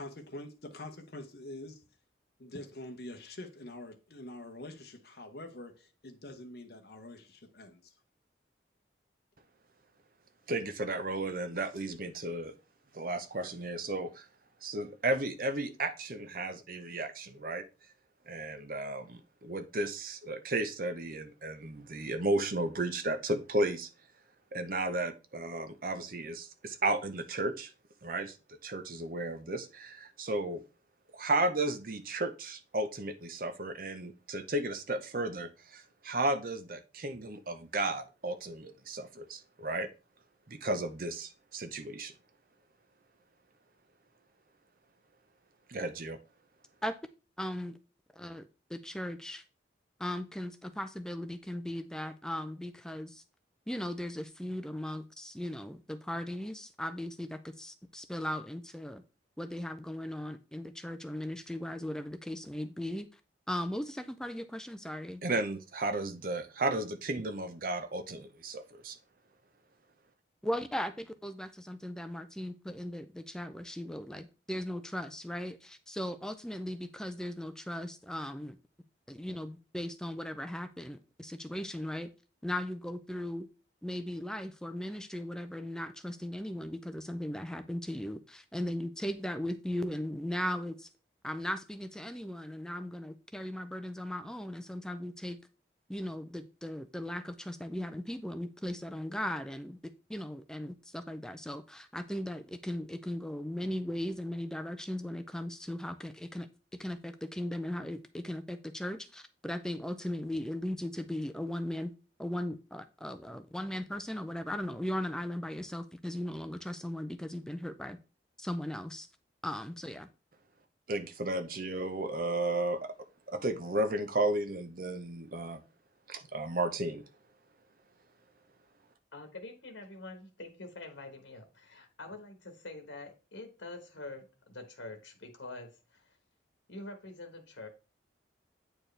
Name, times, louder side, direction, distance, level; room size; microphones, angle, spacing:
voice 1, 0.0-1.9 2.4-7.9, left 1 dB, 55° left, 0.8 m, -45 dB
voice 2, 10.5-12.5 12.9-14.3 14.6-17.6 18.3-23.9 24.5-27.7 28.0-28.4 28.6-30.6 31.1-39.9 40.5-42.1 45.7-46.2 65.2-69.0 120.9-122.9 123.3-125.6 126.1-127.0, right 2 dB, 50° right, 0.7 m, -34 dB
voice 3, 47.4-47.8 48.2-49.4 50.0-53.2 53.7-59.0 59.4-63.2 63.5-65.2 70.4-78.6 79.1-82.1 82.4-83.5 83.8-90.9 91.2-95.4 95.9-106.5 106.8-111.9 112.2-118.0 118.4-119.1 119.4-120.1, left 1 dB, 5° left, 0.4 m, -38 dB
voice 4, 129.1-136.2 136.7-137.7, left 2 dB, 80° left, 1.3 m, -46 dB
8.9 x 4.5 x 3.3 m
head